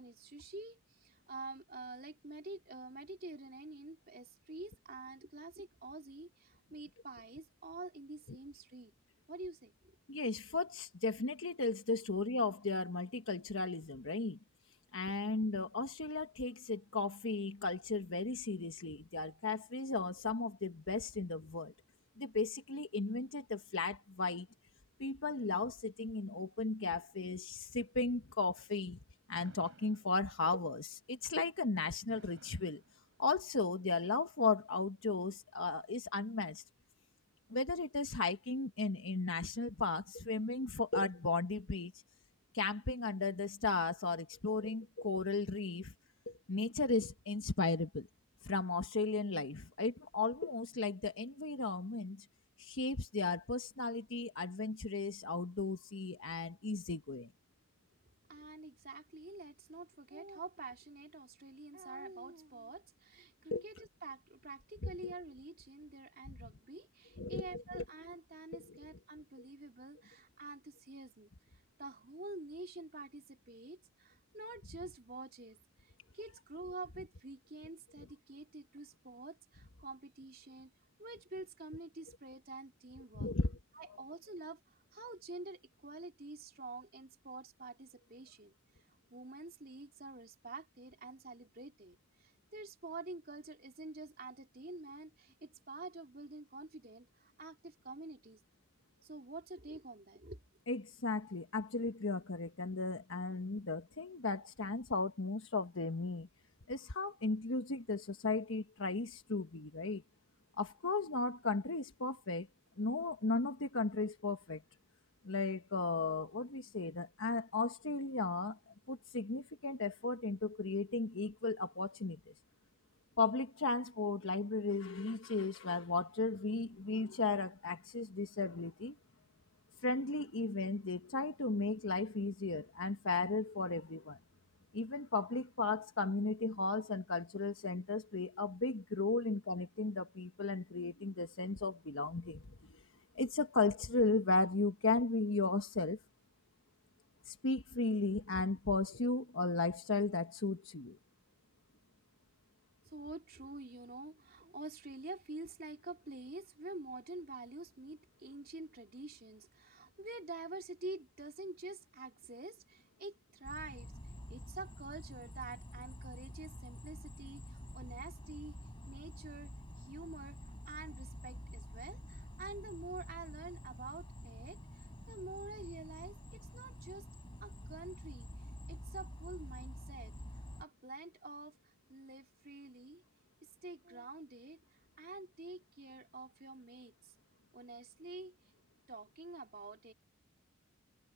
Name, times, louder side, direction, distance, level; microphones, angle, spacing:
voice 1, 0.0-8.9 9.3-9.7 58.3-71.3 71.8-80.7 81.0-83.3 83.7-88.5 89.1-98.4 99.0-100.4 152.8-163.9 164.3-168.6 168.9-169.5 169.8-177.0 177.4-178.3 178.7-180.1 180.6-181.6 181.9-183.0 183.6-184.6 185.0-187.1 187.5-188.4 188.9-189.9, right 2 dB, 45° right, 3.1 m, -48 dB
voice 2, 10.1-14.4 14.9-21.7 22.2-24.5 25.0-29.0 29.3-32.8 33.2-36.6 37.5-41.9 42.5-45.9 46.3-48.1 48.4-52.3 52.6-57.3 63.5-63.6 64.8-65.1 67.2-67.5 67.7-67.8 68.7-68.8 83.1-83.6 100.7-106.3 106.7-110.0 110.6-112.5 112.8-114.6 115.2-118.6 118.9-122.2 123.2-128.9 129.8-134.2 134.7-142.4 143.1-146.0 147.2-151.0, left 3 dB, 70° left, 1.2 m, -35 dB
Fireworks, 29.3-30.6 32.1-33.6, right 2 dB, 70° right, 3.8 m, -59 dB
sound 1, 163.4-180.6, equal, 25° left, 5.8 m, -49 dB
head